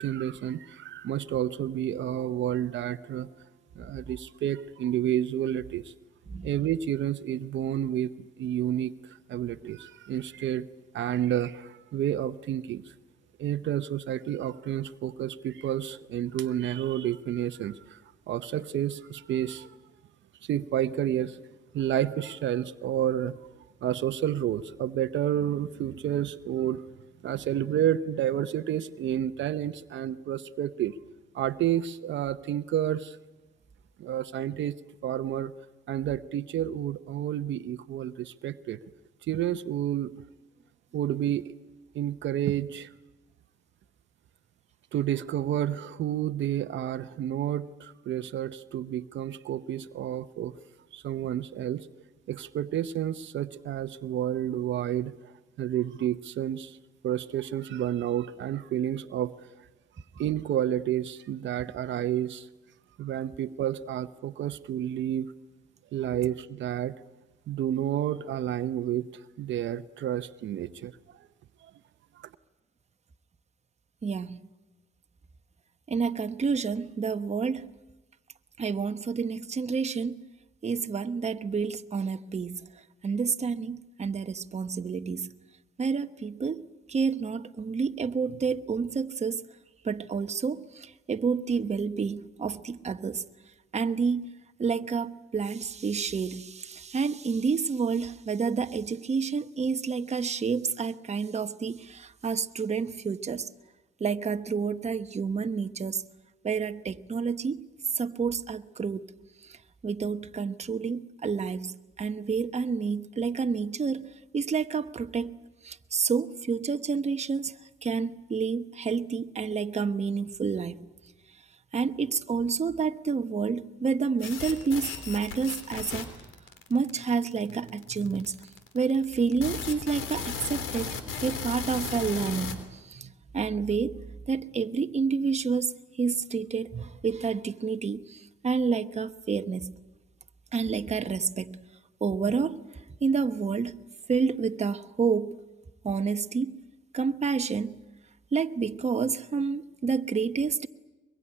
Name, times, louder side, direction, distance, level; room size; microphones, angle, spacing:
voice 1, 0.0-3.3 3.8-5.9 6.4-10.7 10.9-12.8 13.4-18.0 18.3-19.7 20.4-21.4 21.7-23.5 23.8-26.8 27.2-31.0 31.3-33.2 34.0-34.8 35.0-35.5 35.9-38.8 39.3-40.1 40.9-41.5 41.9-42.9 44.9-50.5 50.9-51.9 52.3-55.3 55.6-56.8 57.0-59.3 60.2-62.5 63.0-65.3 65.9-66.9 67.5-69.1 69.4-70.9 71.6-71.7 72.2-72.3, right 11 dB, 70° right, 0.8 m, -30 dB
voice 2, 74.0-74.4 75.9-77.6 78.6-80.2 80.6-82.7 83.0-85.3 85.8-86.6 86.9-89.4 89.8-93.2 93.7-94.3 94.6-103.5 104.0-106.0 106.4-107.6 107.9-109.0 109.5-109.6 109.8-114.0 114.3-115.3 115.6-117.5 117.8-120.7 121.7-126.1 126.7-128.3 128.7-130.9 131.2-134.0 134.3-135.7 136.0-139.7 140.5-141.6 142.0-142.6 143.0-143.8 144.1-145.3 145.8-146.6 146.9-147.8 148.3-150.7, right 5 dB, 35° right, 1.1 m, -29 dB
sound 1, 124.2-132.6, left 6 dB, 85° left, 3.5 m, -36 dB
23.5 x 22.5 x 9.9 m
cardioid pair, 90°, 20 cm